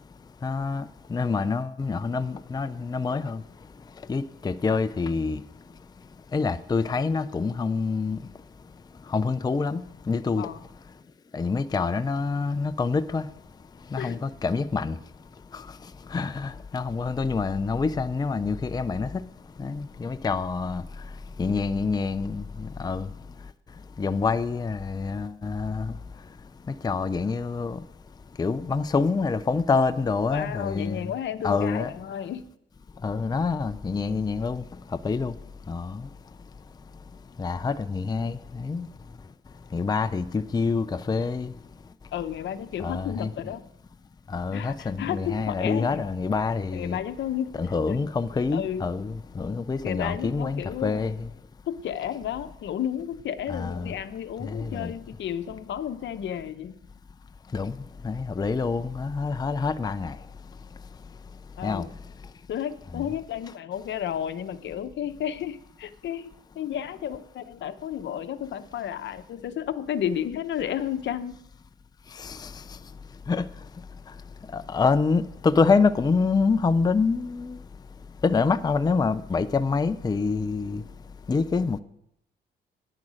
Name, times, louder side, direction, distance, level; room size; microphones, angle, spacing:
voice 1, 0.4-0.8 1.1-3.4 4.1-5.4 6.3-8.2 9.1-9.8 10.1-10.5 11.3-13.2 13.9-15.0 15.5-15.6 16.1-19.2 19.6-20.8 21.4-23.1 24.0-25.9 26.8-27.8 28.4-31.1 31.4-31.9 33.0-34.6 35.0-35.3 35.7-36.0 37.4-38.9 39.7-41.5 42.8-43.3 44.3-47.0 47.6-51.1 53.5-53.9 54.4-54.9 57.5-57.7 58.0-60.2 61.6-61.9 62.9-63.0 72.2-72.5 73.3-73.4 74.5-77.6 78.2-80.8 81.3-81.8, left 4 dB, 20° left, 0.5 m, -26 dB
voice 2, 30.3-32.5 42.1-43.6 44.5-46.0 46.7-47.5 47.9-48.0 48.5-48.9 49.8-51.0 51.7-56.8 61.6-61.9 62.5-71.4, left 9 dB, 65° left, 0.9 m, -32 dB
10.5 x 9.9 x 6.3 m
cardioid pair, 90°, 20 cm